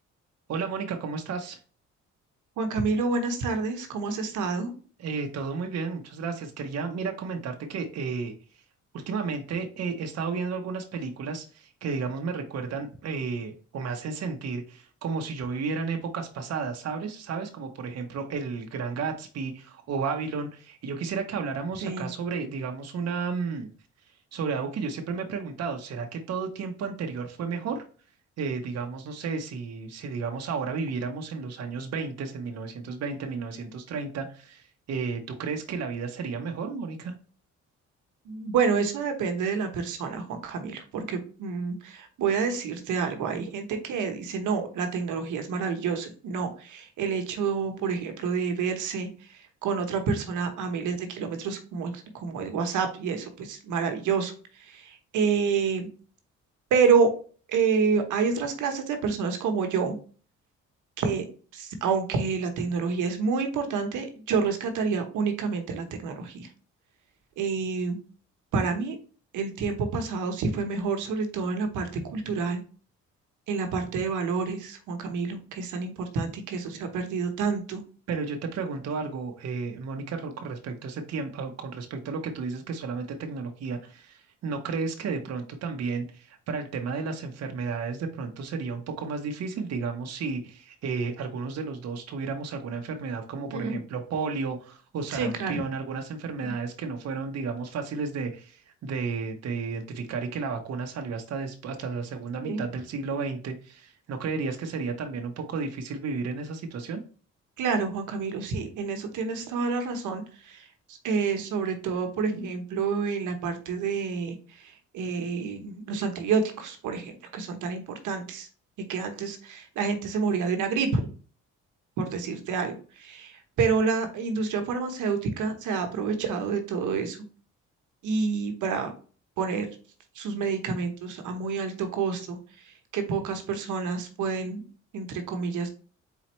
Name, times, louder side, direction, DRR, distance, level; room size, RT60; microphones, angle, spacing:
voice 1, 0.5-1.6 5.0-8.6 8.9-23.7 24.3-27.8 28.4-37.1 78.1-107.0, right 5 dB, 55° right, 4 dB, 0.8 m, -32 dB
voice 2, 2.6-4.7 21.8-22.1 38.3-49.1 49.6-54.3 54.6-55.9 56.7-57.1 57.5-60.0 61.0-61.2 61.5-66.5 67.4-68.0 68.5-69.0 69.3-72.6 73.5-77.8 93.5-93.8 95.1-95.6 96.4-96.5 102.4-102.6 107.6-110.7 111.0-118.5 118.9-121.0 122.0-127.2 128.0-128.9 129.4-129.7 130.2-132.4 132.9-134.6 134.9-135.7, right 5 dB, 80° right, 6 dB, 1.0 m, -28 dB
4.2 x 3.9 x 3.0 m, 0.39 s
cardioid pair, 90°, 30 cm